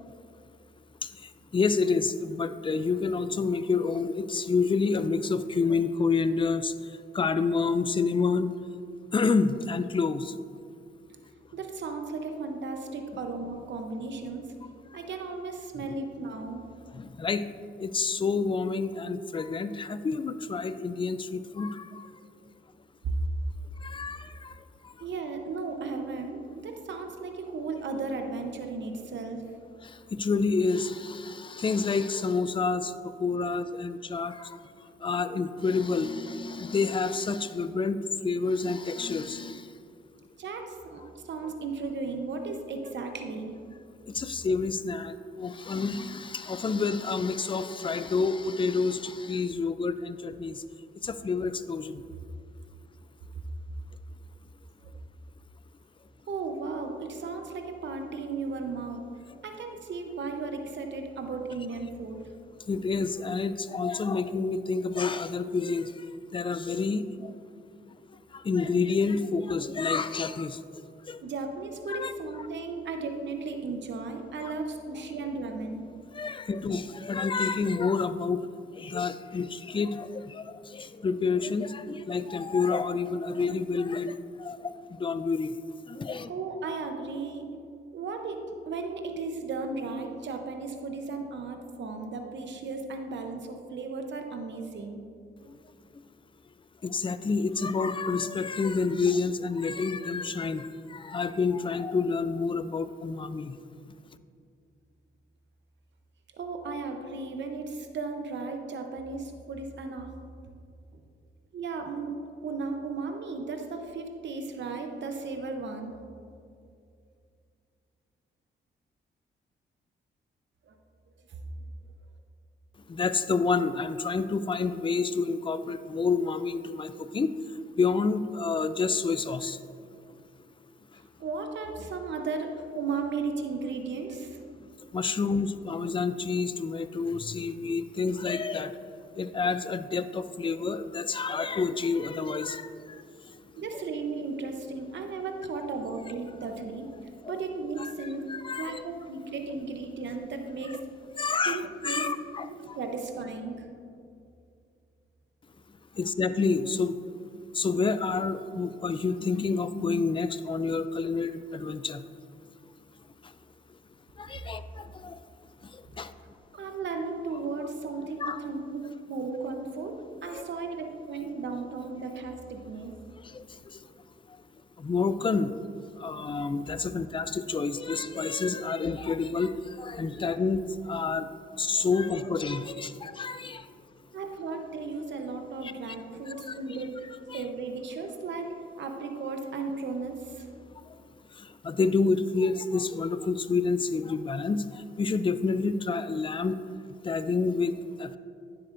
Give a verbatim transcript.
Yes, it is, but uh, you can also make your own. It's usually a mix of cumin, corianders, cardamom, cinnamon, and cloves. That sounds like a fantastic aroma combinations. I can almost smell it now. Right? It's so warming and fragrant. Have you ever tried Indian street food? Yeah, no, I haven't. That sounds like a whole other adventure in itself. It really is. Things like samosas, pakoras, and chaats are incredible. They have such vibrant flavors and textures. Chat s- sounds intriguing. What is exactly? It's a savory snack, often, often with a mix of fried dough, potatoes, chickpeas, yogurt, and chutneys. It's a flavor explosion. Oh wow, it sounds like a party in your mouth. I can see why you are excited about Indian food. It is, and it's also making me think about other cuisines that are very ingredient focused, like Japanese. Japanese food is something I definitely enjoy. I love sushi and ramen. Me too, but I'm thinking more about the intricate preparations like tempura or even a really well made donburi. Oh, I agree. What it when it is done right, Japanese food is an art form. The precious and balance of flavors are amazing. Exactly, it's about respecting the ingredients and letting them shine. I've been trying to learn more about umami. Oh, I agree. When it's done right, Japanese food is an art. Yeah, um, una- umami. That's the fifth taste, right? The savor one. That's the one. I'm trying to find ways to incorporate more umami into my cooking beyond uh, just soy sauce. What are some other umami-rich ingredients? Mushrooms, parmesan cheese, tomatoes, seaweed, things like that. It adds a depth of flavor that's hard to achieve otherwise. That's really interesting. I never thought about it that way, but it makes sense. Like a secret ingredient that makes things taste satisfying. Exactly. So, so where are, are you thinking of going next on your culinary adventure? I'm learning towards something authentic Moroccan food. I saw a restaurant downtown that has techniques. Moroccan. Um, that's a fantastic choice. The spices are incredible, and tannins are so comforting. I've heard they use a lot of dry fruits in their savory dishes like apricots and prunes. Uh, they do. It creates this wonderful sweet and savory balance. You should definitely try lamb tagging with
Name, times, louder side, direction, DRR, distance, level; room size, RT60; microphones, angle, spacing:
voice 1, 1.5-6.7 7.1-8.5 9.1-10.3 14.9-15.0 15.8-15.9 16.9-17.5 17.8-22.1 23.8-24.6 29.8-34.6 35.0-39.6 44.1-50.6 51.0-52.0 62.7-67.4 68.3-70.6 71.1-71.2 71.9-72.1 74.4-74.5 76.1-78.5 78.8-85.5 85.9-86.3 96.8-103.6 122.9-127.3 127.8-129.6 134.9-138.7 139.2-142.7 147.8-148.8 151.2-152.8 156.0-156.9 157.5-162.0 164.2-165.2 166.0-166.1 168.2-168.4 170.3-170.4 173.3-173.4 174.8-175.5 176.0-181.3 181.6-183.6 185.6-185.7 186.3-186.8 187.3-187.4 191.4-196.6 197.0-198.2, left 4 dB, 25° left, 13 dB, 0.4 m, -29 dB
voice 2, 11.5-14.5 14.9-16.7 23.0-23.1 25.0-29.4 40.4-43.5 56.3-59.0 59.4-62.2 71.2-75.8 86.3-87.4 87.9-88.4 88.7-95.0 106.3-110.1 111.5-112.1 112.4-115.9 120.7-120.8 131.2-134.4 143.6-148.2 148.6-150.8 151.4-152.1 152.6-153.7 166.5-168.8 169.1-172.9 184.1-186.9 187.3-188.5 188.8-190.5, right 4 dB, 65° right, 5 dB, 0.8 m, -35 dB
9.9 x 7.5 x 2.6 m, 2.4 s
cardioid pair, 65°, 20 cm